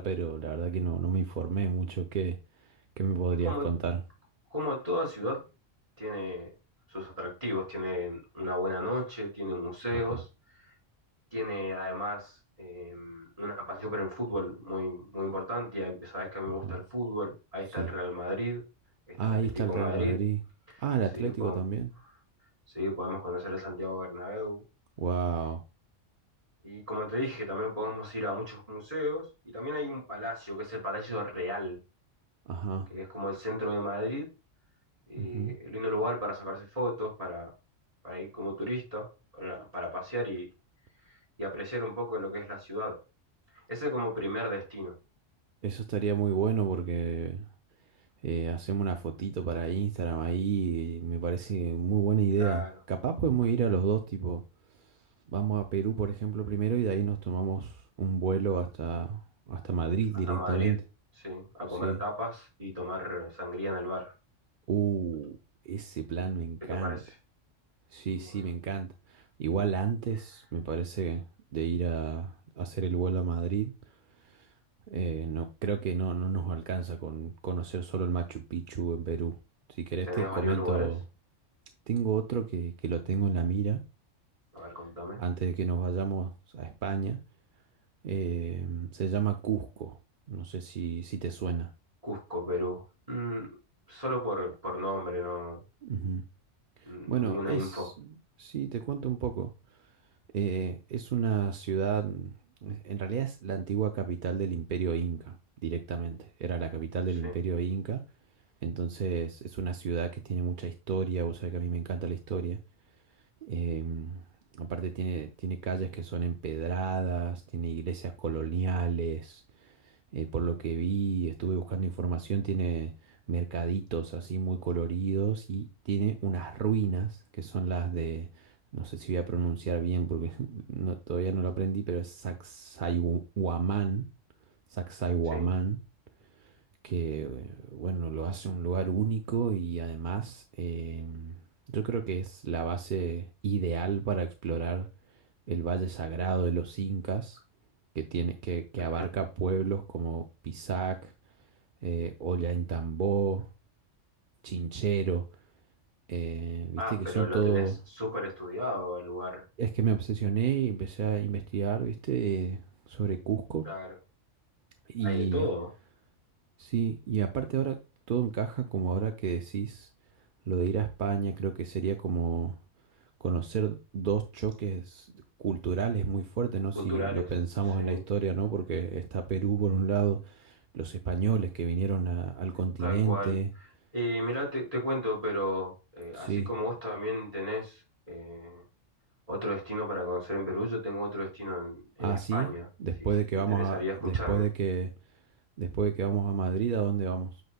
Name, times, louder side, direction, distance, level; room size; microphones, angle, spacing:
voice 1, 0.0-2.4 3.0-4.0 9.9-10.2 16.5-16.8 17.8-17.9 19.2-20.4 20.8-21.9 25.0-25.6 32.5-32.9 35.2-35.5 45.6-47.5 48.2-54.4 55.3-60.8 61.7-62.0 64.7-65.4 65.7-67.0 67.9-71.3 71.5-73.9 74.2-74.5 74.9-79.4 79.7-81.0 81.9-83.8 85.2-87.2 88.0-90.0 90.3-91.7 95.8-96.2 96.8-99.5 100.3-102.3 102.6-105.4 105.6-108.0 108.6-112.6 113.4-114.2 114.6-134.1 134.7-135.8 136.4-136.5 136.8-141.4 141.7-144.9 145.5-147.4 147.9-151.1 151.8-153.5 154.4-155.2 156.1-157.8 159.6-163.7 164.9-165.5 166.6-167.8 168.1-169.9 170.5-172.6 173.2-183.5 186.1-186.5 192.0-192.5 192.8-194.9 195.6-197.4, right 6 dB, 55° right, 0.6 m, -31 dB
voice 2, 4.5-5.4 6.0-6.5 6.9-10.3 10.7-10.8 11.3-18.6 19.1-20.2 21.1-21.6 22.7-24.6 26.6-29.3 29.5-31.8 32.9-34.3 35.1-37.5 38.0-40.5 41.1-43.0 43.5-44.9 52.4-52.7 60.2-60.7 61.2-64.1 66.6-67.1 68.1-68.5 80.1-80.9 84.5-85.2 92.0-93.5 93.9-95.6 96.8-97.9 107.2-107.3 135.3-135.5 148.8-149.0 156.8-157.7 158.0-159.4 163.6-163.9 165.0-165.7 176.7-177.2 177.8-178.0 182.8-183.4 183.9-187.8 188.1-188.6 189.3-192.7 193.3-194.5, left 1 dB, 30° right, 4.3 m, -34 dB
8.1 x 5.9 x 2.2 m
omnidirectional pair, 1.3 m